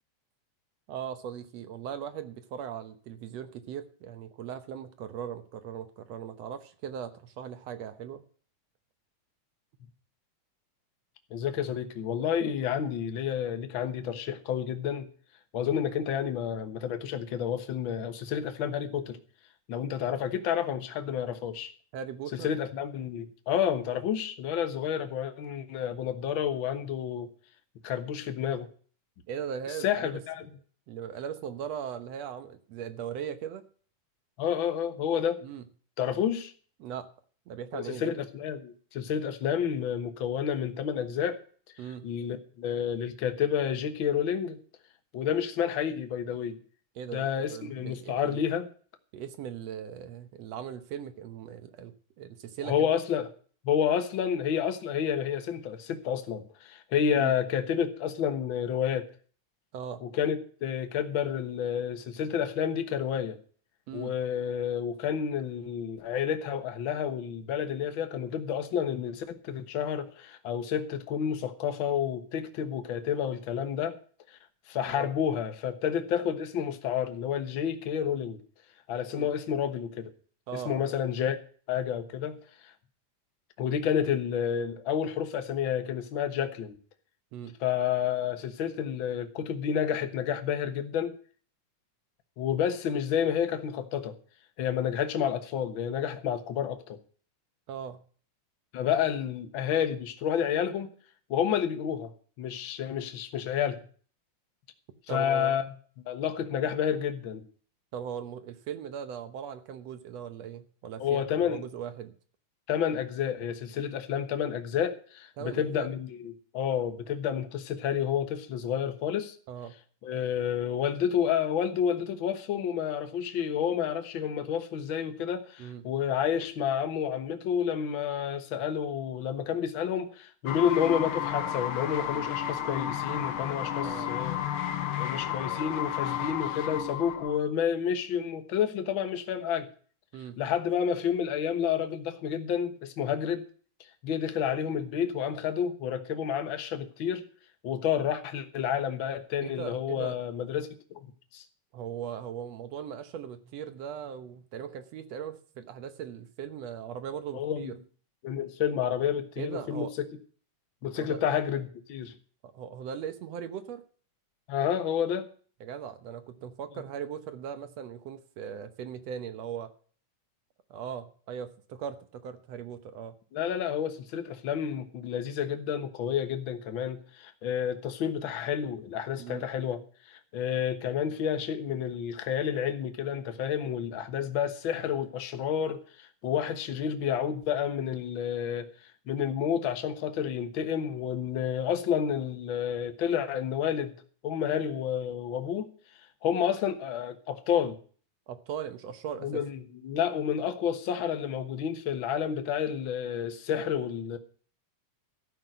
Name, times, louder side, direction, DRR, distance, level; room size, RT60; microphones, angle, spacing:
voice 1, 0.9-8.2 21.9-22.5 29.3-30.2 30.9-33.6 35.4-35.7 36.8-37.1 37.5-38.1 41.8-42.1 47.0-48.4 49.1-52.9 57.1-57.4 59.7-60.0 63.9-64.2 74.9-75.1 79.1-79.3 80.5-80.9 87.3-87.6 97.7-98.0 105.1-105.6 107.9-112.1 115.4-115.9 119.5-119.8 125.6-125.9 133.8-134.2 140.1-140.4 149.4-150.2 151.7-157.8 159.4-159.9 160.9-161.2 162.4-163.8 165.6-169.7 170.7-173.2 179.2-179.5 198.3-199.4, right 8 dB, 65° right, 10 dB, 1.9 m, -39 dB
voice 2, 11.3-15.0 15.5-19.2 19.7-21.7 22.4-27.3 27.8-28.7 29.8-30.4 34.4-35.4 36.0-36.5 37.7-41.4 42.0-44.6 45.1-46.6 47.1-48.7 52.6-53.3 53.6-59.1 60.0-63.4 63.9-73.9 74.7-78.4 78.9-80.1 80.5-81.4 81.7-82.4 82.6-82.7 83.6-86.8 87.6-91.1 92.4-94.1 94.6-97.0 98.7-100.9 101.3-102.1 102.4-103.8 105.1-105.7 106.1-107.4 111.0-111.6 112.7-119.3 120.0-134.4 135.0-139.7 140.4-143.4 144.0-147.2 147.6-151.1 151.3-151.4 157.3-157.7 158.2-159.9 160.8-162.1 164.5-165.3 173.3-179.8 180.1-188.7 189.1-193.9 194.2-195.7 196.2-197.8 199.2-204.2, left 8 dB, 55° left, 8 dB, 1.6 m, -30 dB
sound 1, 130.5-137.4, left 10 dB, 70° left, 1.3 m, -32 dB
13.5 x 5.9 x 9.2 m, 0.43 s
omnidirectional pair, 3.6 m